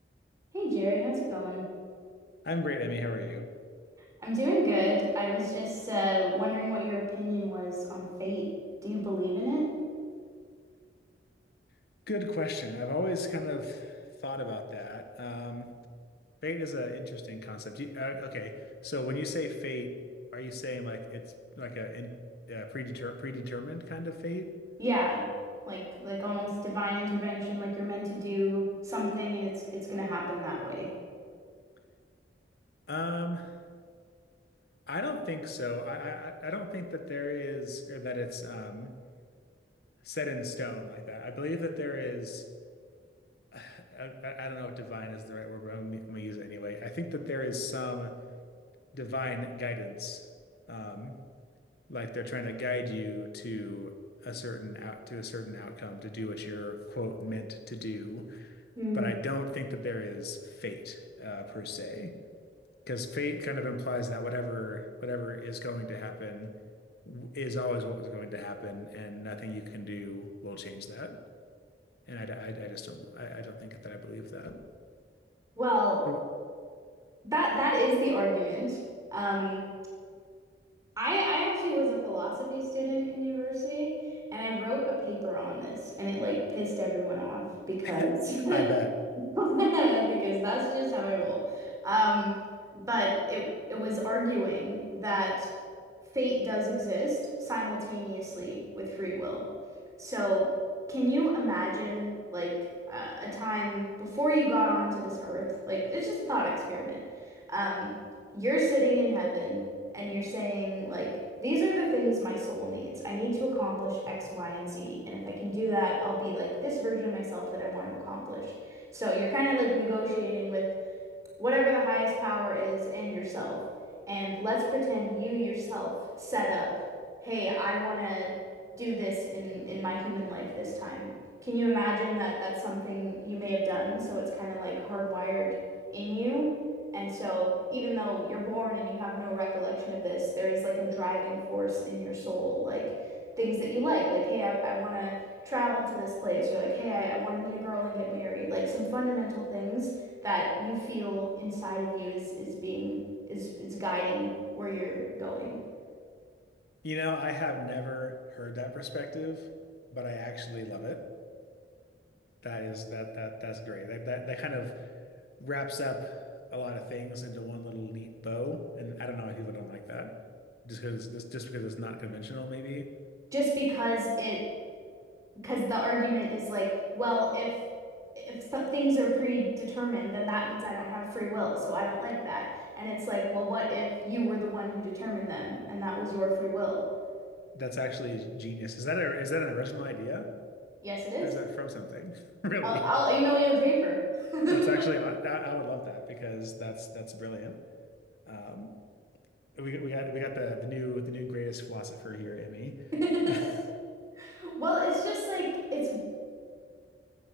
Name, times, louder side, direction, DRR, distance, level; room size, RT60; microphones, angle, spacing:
voice 1, 0.5-1.6 4.2-8.5 8.8-9.6 24.8-25.2 25.7-30.9 58.8-59.1 75.6-76.0 77.2-78.8 79.1-79.6 81.0-83.9 84.3-88.7 89.4-92.3 92.7-95.5 96.1-99.4 100.0-100.5 100.9-102.5 102.9-107.0 107.3-107.9 108.3-109.6 109.9-111.1 111.4-120.7 121.4-123.6 124.1-126.7 127.2-128.3 128.8-131.1 131.4-135.5 135.9-136.5 136.9-142.9 143.4-145.2 145.4-149.9 150.2-153.0 153.3-155.6 173.3-174.4 175.4-177.5 178.2-186.8 190.8-191.3 192.6-194.6 202.9-203.5 204.2-206.0, equal, 20° right, -2 dB, 4.4 m, -30 dB
voice 2, 2.4-3.5 12.1-15.7 16.4-20.0 20.3-22.2 22.5-24.5 32.9-33.6 34.9-38.9 40.0-42.4 43.5-48.2 48.9-50.2 50.7-51.1 51.9-54.0 54.2-58.5 58.9-62.2 62.9-66.5 67.0-71.2 72.1-74.6 76.0-76.2 87.8-88.1 88.5-88.9 156.8-159.5 159.9-161.1 162.4-164.9 165.4-170.1 170.6-172.9 187.5-190.3 191.2-192.8 194.5-197.6 198.3-198.7 199.5-202.8 203.2-203.4, left 2 dB, 60° left, 8 dB, 1.5 m, -36 dB
16.0 x 12.0 x 6.5 m, 2.1 s
head